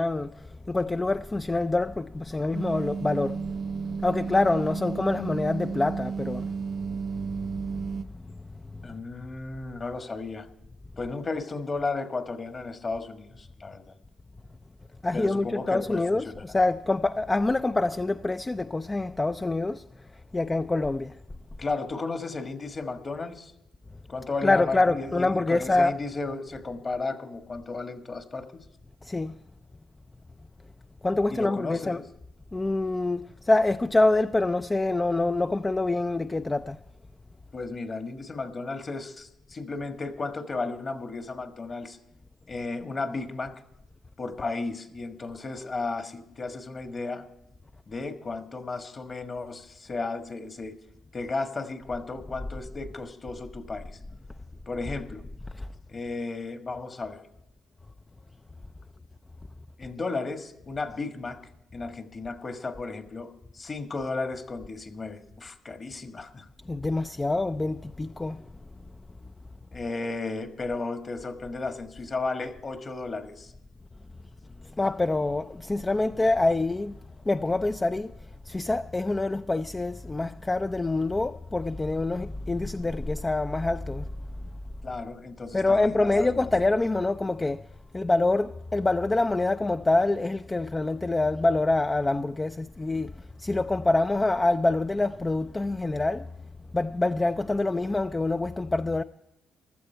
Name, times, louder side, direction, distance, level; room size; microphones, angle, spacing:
voice 1, 0.0-6.6 7.1-7.7 8.0-8.1 8.7-8.8 15.0-19.9 20.3-21.2 24.4-26.0 29.0-29.3 31.0-32.0 32.5-36.8 55.5-55.7 66.7-68.4 74.8-77.0 77.3-78.1 78.4-84.1 85.5-87.7 87.9-96.3 96.7-99.0, left 2 dB, 20° left, 0.4 m, -26 dB
sound 1, 2.5-8.0, right 6 dB, 50° right, 0.4 m, -33 dB
voice 2, 8.8-10.5 11.0-13.9 15.1-16.6 21.6-23.5 24.1-28.6 31.3-32.1 37.5-42.0 42.5-43.6 44.2-47.3 47.9-50.8 51.1-54.0 54.7-55.2 55.9-57.2 59.8-61.4 61.7-66.5 69.7-73.5 84.8-86.4, left 3 dB, 35° left, 1.5 m, -34 dB
15.5 x 13.0 x 4.5 m
cardioid pair, 90°, 0 cm